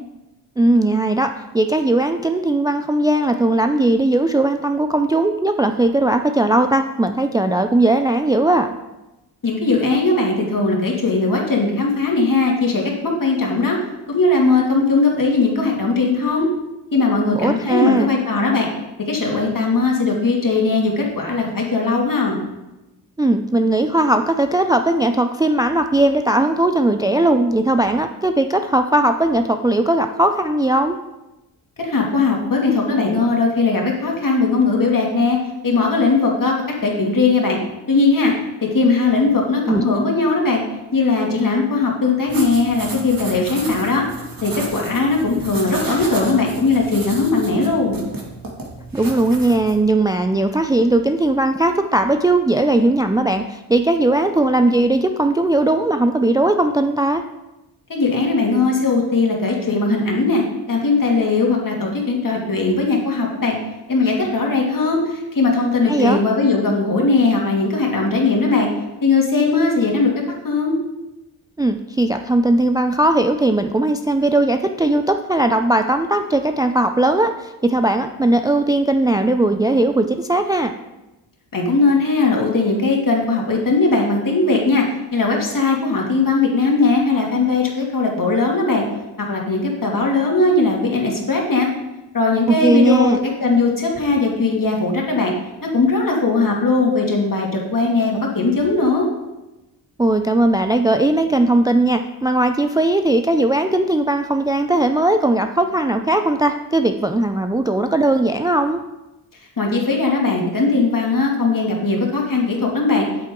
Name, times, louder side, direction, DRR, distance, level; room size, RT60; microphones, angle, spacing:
voice 1, 0.6-8.7 17.3-18.1 23.2-31.0 39.7-40.0 48.9-57.2 65.9-66.2 71.6-80.7 92.5-93.2 100.0-108.8, right 1 dB, 10° right, 7 dB, 0.4 m, -18 dB
voice 2, 9.4-13.8 14.1-16.5 16.9-18.7 19.1-22.4 31.8-35.4 35.6-36.5 36.8-37.6 37.9-38.3 38.6-40.6 40.9-44.0 44.4-48.0 57.9-63.6 63.9-68.7 69.0-70.8 81.5-84.8 85.1-88.8 89.2-91.7 92.1-93.1 93.4-95.3 95.6-99.1 109.6-113.1, left 3 dB, 45° left, -1 dB, 2.4 m, -19 dB
sound 1, 42.3-49.8, right 2 dB, 50° right, 2.3 m, -33 dB
8.4 x 7.5 x 3.8 m, 1.0 s
cardioid pair, 55°, 45 cm